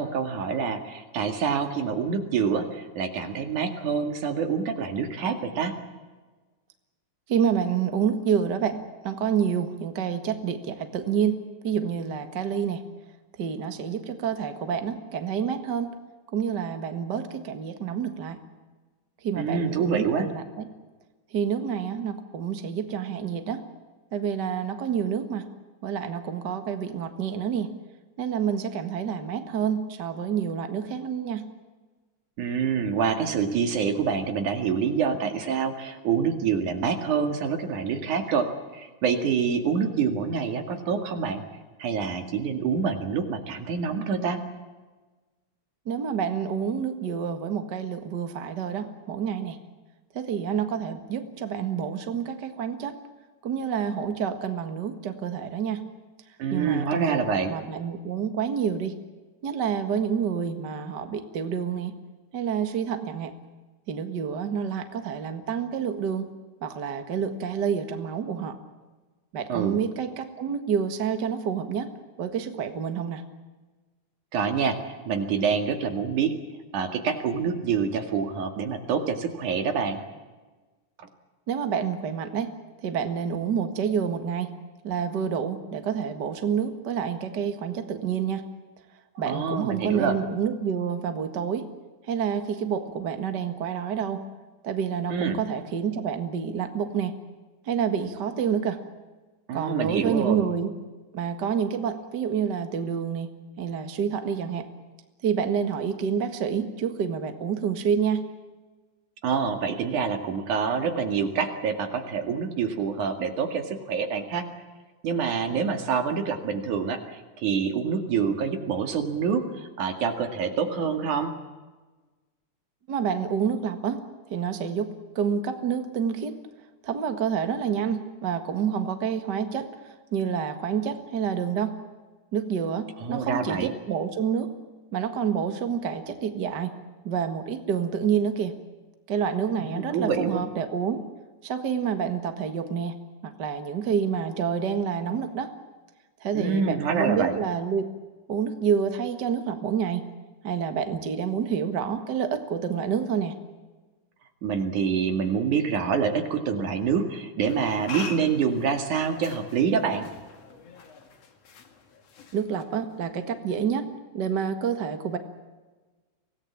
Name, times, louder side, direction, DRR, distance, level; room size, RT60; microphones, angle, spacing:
voice 1, 0.0-5.8 19.4-20.3 32.4-38.5 38.7-41.4 41.8-44.4 56.4-57.5 69.5-69.8 74.3-76.4 76.7-80.0 89.2-90.2 95.1-95.4 99.5-100.4 109.2-114.5 115.0-121.3 133.0-133.7 139.6-140.4 146.3-147.4 154.4-160.1, right 6 dB, 75° right, 6 dB, 3.6 m, -26 dB
voice 2, 7.3-12.8 13.4-15.9 16.3-18.4 19.2-20.7 21.3-23.6 24.1-25.5 25.8-27.7 28.2-31.4 45.9-49.6 50.1-52.9 53.4-55.8 56.5-59.0 59.4-61.9 62.3-63.3 63.9-66.3 66.6-68.6 69.3-71.9 72.2-73.2 81.5-82.5 82.8-84.5 84.8-88.5 89.2-91.7 92.0-94.2 94.6-97.2 97.7-98.8 99.5-100.7 101.1-103.3 103.6-104.7 105.2-108.2 122.9-124.0 124.3-124.9 125.2-126.3 126.8-129.7 130.1-131.8 132.3-134.5 134.9-136.8 137.0-138.6 139.1-141.0 141.4-143.0 143.2-145.5 146.2-147.9 148.3-150.1 150.4-153.3 162.3-163.9 164.1-165.2, right 7 dB, 40° right, 8 dB, 1.9 m, -28 dB
sound 1, 157.5-163.1, left 4 dB, 55° left, 3.1 m, -43 dB
25.5 x 18.0 x 8.7 m, 1.3 s
omnidirectional pair, 3.5 m